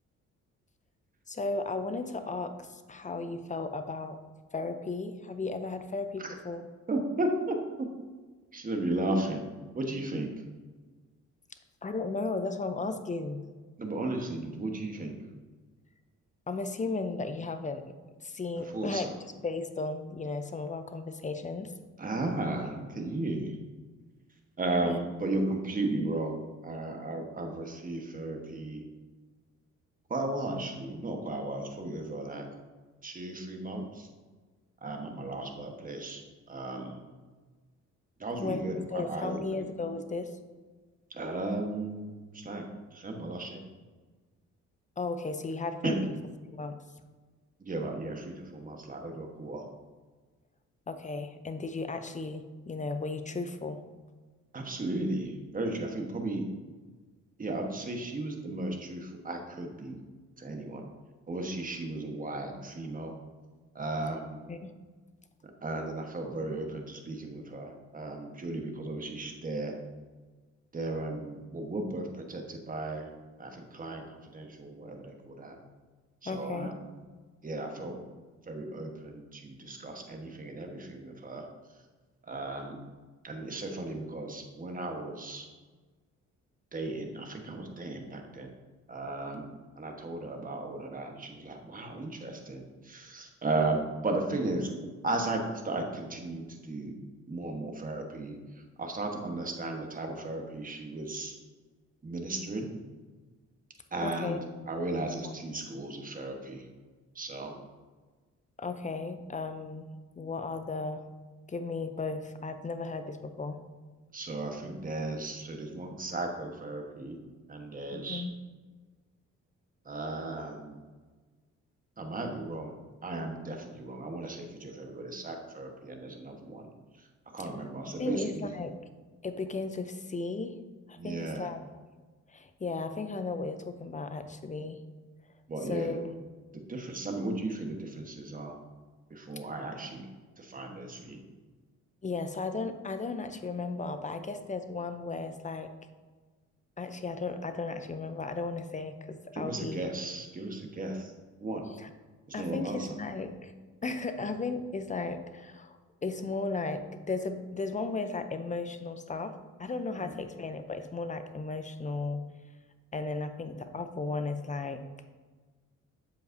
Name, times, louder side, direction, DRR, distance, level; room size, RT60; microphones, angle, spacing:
voice 1, 1.3-4.2 4.5-6.7 11.8-13.4 16.5-17.9 18.2-19.1 19.4-21.7 24.9-25.0 38.4-38.6 38.9-40.3 45.0-46.0 46.5-46.8 50.9-53.8 64.5-64.7 76.2-76.7 104.0-104.4 105.2-105.3 108.6-109.9 110.2-111.1 111.5-113.6 117.9-118.3 128.0-128.8 129.2-130.5 130.9-131.6 132.3-134.8 135.7-136.1 142.0-145.7 146.8-149.8 151.8-151.9 152.3-153.5 153.8-159.3 159.6-162.2 162.9-164.8, left 3 dB, 25° left, 9 dB, 0.6 m, -35 dB
voice 2, 6.9-7.6 8.5-9.4 9.7-10.3 13.8-15.2 18.7-19.2 22.0-23.6 24.6-28.8 30.1-32.5 33.0-34.1 34.8-37.0 38.2-39.7 41.1-42.6 42.9-43.6 45.8-46.1 47.6-49.6 54.5-56.4 57.4-60.0 60.4-60.9 61.3-63.1 63.7-64.4 65.4-69.7 70.7-73.1 73.4-75.6 76.2-76.9 77.4-78.0 78.5-81.4 82.2-82.8 83.2-85.5 86.7-88.6 88.9-89.5 89.8-94.7 95.0-96.9 97.3-101.3 102.0-102.7 103.9-104.4 104.7-106.7 107.1-107.5 114.1-117.2 117.5-118.3 119.8-120.8 122.0-122.7 123.0-126.7 127.0-127.1 127.3-128.5 131.0-131.5 135.5-136.0 136.5-138.6 139.1-140.0 140.4-141.2 149.3-151.1 151.4-151.7 152.4-153.0 160.0-160.1, right 2 dB, 30° right, 3 dB, 1.2 m, -35 dB
7.7 x 7.2 x 2.7 m, 1.4 s
cardioid pair, 90°, 30 cm